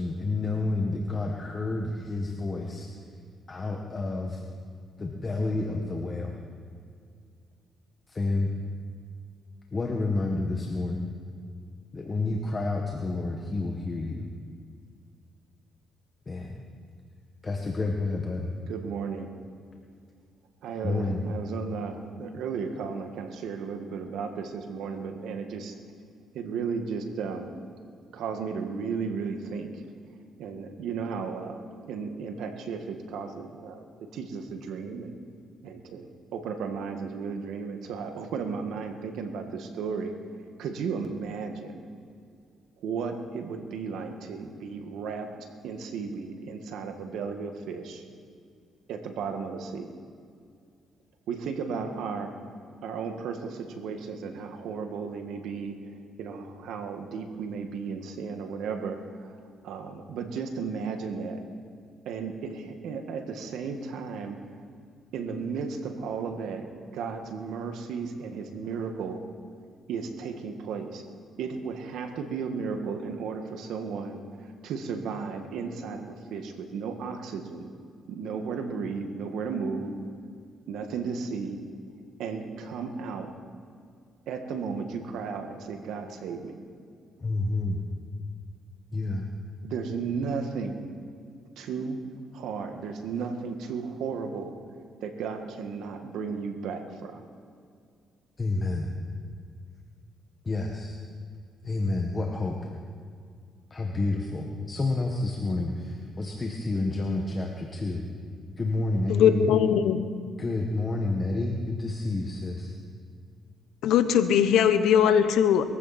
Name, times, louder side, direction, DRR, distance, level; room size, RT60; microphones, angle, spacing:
voice 1, 0.0-3.0 3.5-4.4 5.0-6.4 8.1-8.5 9.7-11.1 11.9-14.3 16.3-16.6 17.4-18.5 20.8-21.2 87.2-87.8 88.9-89.3 98.4-98.9 100.4-101.0 101.6-102.6 103.7-108.0 108.6-109.6 110.4-112.7, left 2 dB, 30° left, 1 dB, 1.6 m, -29 dB
voice 2, 18.7-19.3 20.6-25.8 26.3-27.5 28.1-29.8 30.4-33.8 34.1-35.1 35.6-40.1 40.6-41.8 42.8-45.3 45.6-48.0 48.9-49.9 51.3-52.3 52.8-55.8 56.2-59.3 59.6-61.4 62.1-64.4 65.1-69.3 69.9-71.0 71.4-77.7 78.1-80.0 80.7-81.6 82.2-83.3 84.3-86.6 89.6-90.8 91.6-92.0 92.3-94.5 95.0-97.3, right 5 dB, 85° right, 5 dB, 1.8 m, -34 dB
voice 3, 109.1-110.1 113.8-115.7, left 8 dB, 85° left, 10 dB, 1.0 m, -21 dB
22.0 x 15.0 x 4.3 m, 2.2 s
cardioid pair, 90°, 0 cm